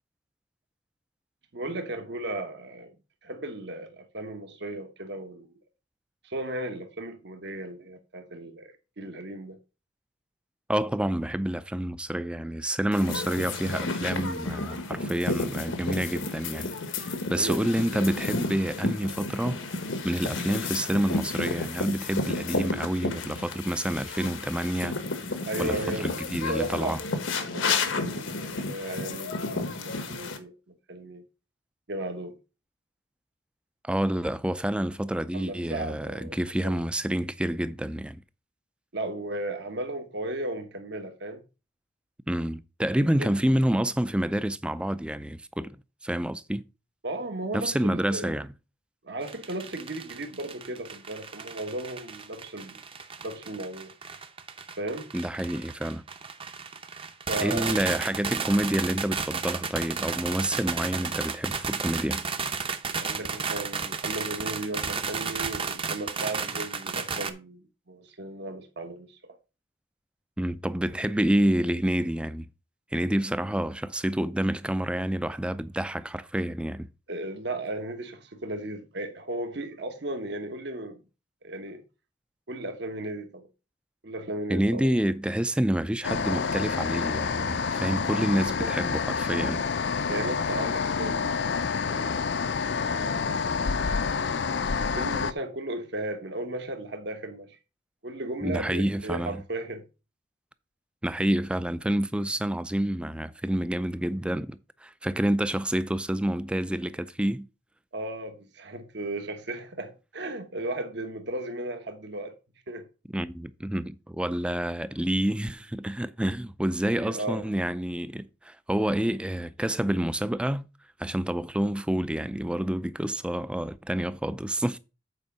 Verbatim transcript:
بقول لك يا رجولة، بتحب ال- الأفلام المصرية وكده وال- خصوصا يعني الأفلام الكوميدية اللي هي بتاعت الجيل القديم ده. اه طبعا بحب الافلام المصريه. يعني السينما المصريه فيها افلام آه، حرفيا آه، جميله جدا يعني. بس قول لي انت بتحب انهي فتره من الافلام في السينما المصريه؟ يعني هل بتحب القديم قوي ولا فتره مثلا ألفين وثمانية ولا أيوه الفتره أيوه، الجديده اللي طالعه؟ يعني أحمد حلمي، جماعة دول. اه لا، هو فعلا الفتره دي محمد سعد آه، جه فيها ممثلين كتير جدا يعني. لا، وأعمالهم قوية ومكملة، فاهم؟ امم تقريبا كان في منهم اصلا في مدارس مع بعض، يعني في كل، فاهم قصدي؟ ما هو ما هو نفس نفس المدرسه ال... يعني. على فكرة نفس الجيل الجديد برضه كده، خد بالك هم معظمهم نفس ال... نفس الموضوع، فاهم؟ ده حقيقي فعلا. ايه الحاجات الكوميديا اللي انت بتفضلها طيب، او ممثل معين انت بتحبه في الكوميديا؟ عندك مثلا محمد هنيدي وأحمد حلمي ومحمد سعد، دول من أفضل الممثلين اللي أنا بسمع لهم الصراحة. مم، طب بتحب ايه لهنيدي يعني؟ هنيدي بصراحة شخصيته قدام الكاميرا يعني لوحدها بتضحك حرفيا يعني. آه، لا هنيدي شخصيته لذيذة. آه، هو في أصلا يعني قول لي م- يعني كل أفلام هنيدي طبعا، كل أفلام هنيدي طبعا. هنيدي تحس ان مفيش حد مختلف عليه يعني، فاهم؟ كل الناس بتحبه حرفيا. يعني مثلا عندك فيلم مثلا كله إفيهات من أول مشهد لحد آخر مشهد، كل ده جملة حقيقي بإفيه فعلا. حرفيا. ده حقيقي فعلا، فيلم فول الصين العظيم آه، فيلم جامد جدا. فاكر انت شخصية أستاذ ممتاز اللي كانت فيه؟ اه بالظبط، شخصية الواحد مترازي منها لحد دلوقتي. ولا ليه؟ وازاي ليه اصلا اه. يعني هو ايه آه، كسب المسابقة عشان طبخ لهم فول؟ يعني برضو دي قصة آه، تانية خالص.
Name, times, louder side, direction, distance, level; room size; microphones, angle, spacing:
voice 1, 1.5-2.9 3.2-5.5 6.2-9.6 17.3-17.6 25.5-26.1 26.4-27.0 27.5-30.5 30.9-31.2 31.9-32.4 35.3-36.4 36.6-36.8 38.9-41.4 43.2-43.3 47.0-48.3 49.0-52.8 53.2-53.9 54.8-55.1 57.3-57.8 63.0-69.3 77.1-81.0 81.4-81.8 82.5-83.5 84.0-84.9 88.6-88.7 90.1-93.5 94.8-97.6 98.0-99.9 107.9-112.3 112.7-112.8 116.8-117.4, right 1 dB, 60° right, 1.1 m, -35 dB
voice 2, 10.7-25.0 25.6-27.0 33.8-38.2 42.3-46.6 47.5-48.5 55.1-56.1 57.4-62.2 70.4-72.5 72.9-76.9 84.5-89.7 98.4-99.4 101.0-107.5 113.1-120.7 121.0-124.8, right 1 dB, 5° right, 0.4 m, -28 dB
sound 1, 12.9-30.4, left 3 dB, 90° left, 1.3 m, -32 dB
sound 2, 49.2-67.3, right 5 dB, 30° right, 0.7 m, -33 dB
sound 3, 86.0-95.3, left 5 dB, 65° left, 0.5 m, -28 dB
8.1 x 4.6 x 5.3 m
head